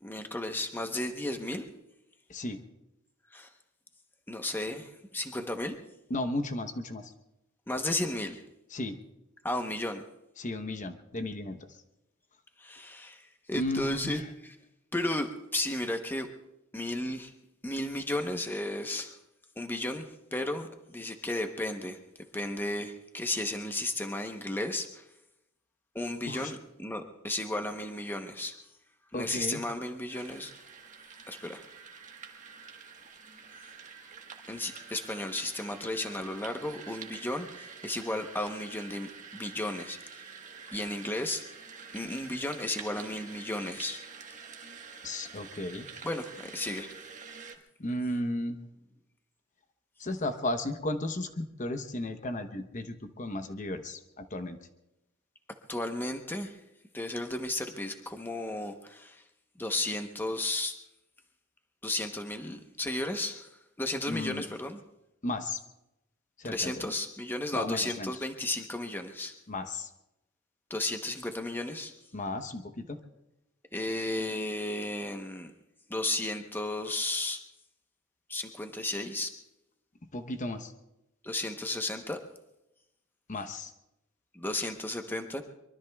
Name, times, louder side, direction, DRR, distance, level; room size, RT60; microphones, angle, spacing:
voice 1, 0.0-1.6 3.3-3.5 4.3-5.8 7.7-8.4 9.4-10.0 12.6-14.5 14.9-16.3 16.7-17.3 17.6-19.2 19.6-22.0 22.3-25.0 25.9-28.6 29.1-30.5 31.3-31.6 34.5-40.2 40.7-41.4 41.9-44.0 46.0-46.9 55.7-56.6 56.9-59.2 59.6-60.7 61.8-63.5 63.8-64.8 66.4-69.3 70.7-71.9 73.7-75.5 75.9-77.4 78.3-79.3 81.2-82.2 84.3-85.4, left 1 dB, 10° left, 5 dB, 0.9 m, -34 dB
voice 2, 6.1-7.1 8.7-9.0 10.4-11.6 13.5-14.2 26.3-26.5 29.1-29.6 45.0-45.9 47.8-48.6 50.0-54.6 64.1-64.4 65.2-65.6 66.4-66.8 67.5-68.1 69.5-69.9 72.1-73.0 80.1-80.7 83.3-83.7, left 1 dB, 40° left, 8 dB, 0.9 m, -34 dB
sound 1, 30.1-47.6, right 5 dB, 40° right, 1.4 m, -47 dB
24.0 x 23.5 x 2.3 m, 0.89 s
head